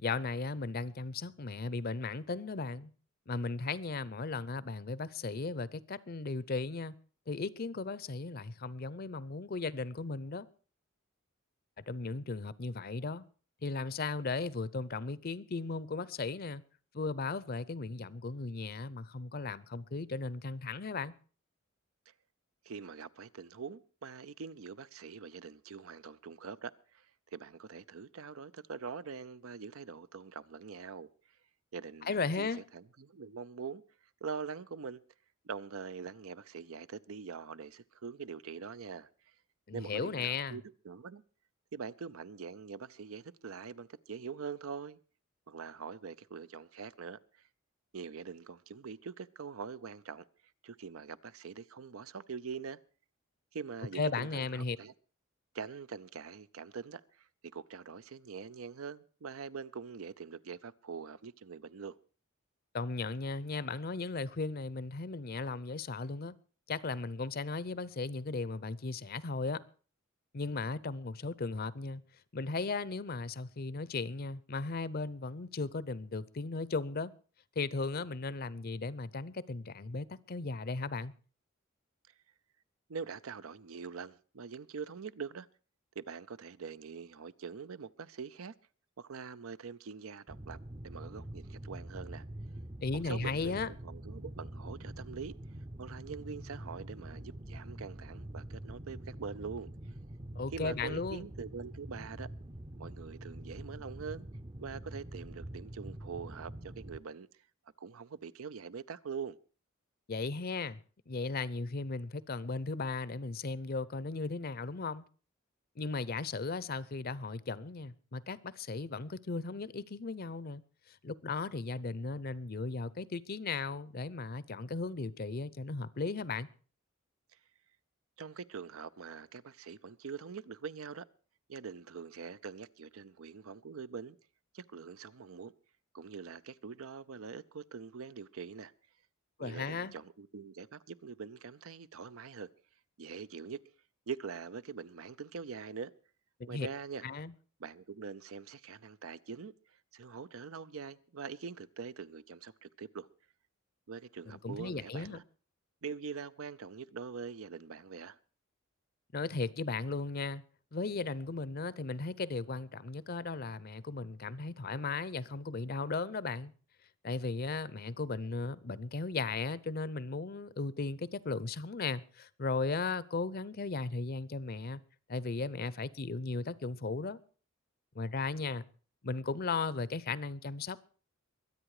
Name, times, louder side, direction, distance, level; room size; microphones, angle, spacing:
voice 1, 0.0-2.9 3.3-6.9 7.3-10.5 11.9-13.3 13.6-16.6 16.9-21.1 32.1-32.6 39.7-40.6 53.9-54.8 62.7-66.3 66.7-69.6 70.3-72.0 72.3-77.1 77.6-81.1 92.8-93.7 100.4-101.3 110.1-110.8 111.1-115.0 115.8-120.6 120.9-126.5 139.4-139.9 146.4-146.7 147.0-147.3 154.3-155.2 159.1-160.4 160.7-166.5 167.0-174.8 175.1-177.2 177.9-178.6 179.0-180.8, left 3 dB, 45° left, 0.6 m, -36 dB
voice 2, 22.7-27.1 27.3-31.1 31.7-33.8 34.2-35.0 35.4-39.1 39.7-41.2 41.7-45.0 45.5-47.2 47.9-50.2 50.6-52.8 53.5-54.9 55.5-62.0 82.9-85.5 86.0-88.5 89.0-90.6 90.8-92.2 93.0-95.3 95.8-99.7 100.5-102.3 102.8-104.3 104.6-107.3 107.8-109.4 128.2-131.1 131.5-134.2 134.5-135.5 135.9-138.7 139.4-142.5 143.0-143.6 144.1-145.9 146.5-147.1 147.6-153.1 153.9-155.2 155.8-158.2, right 5 dB, 80° right, 0.6 m, -44 dB
sound 1, 90.3-107.0, right 1 dB, 25° right, 0.6 m, -45 dB
23.0 x 8.9 x 4.9 m
head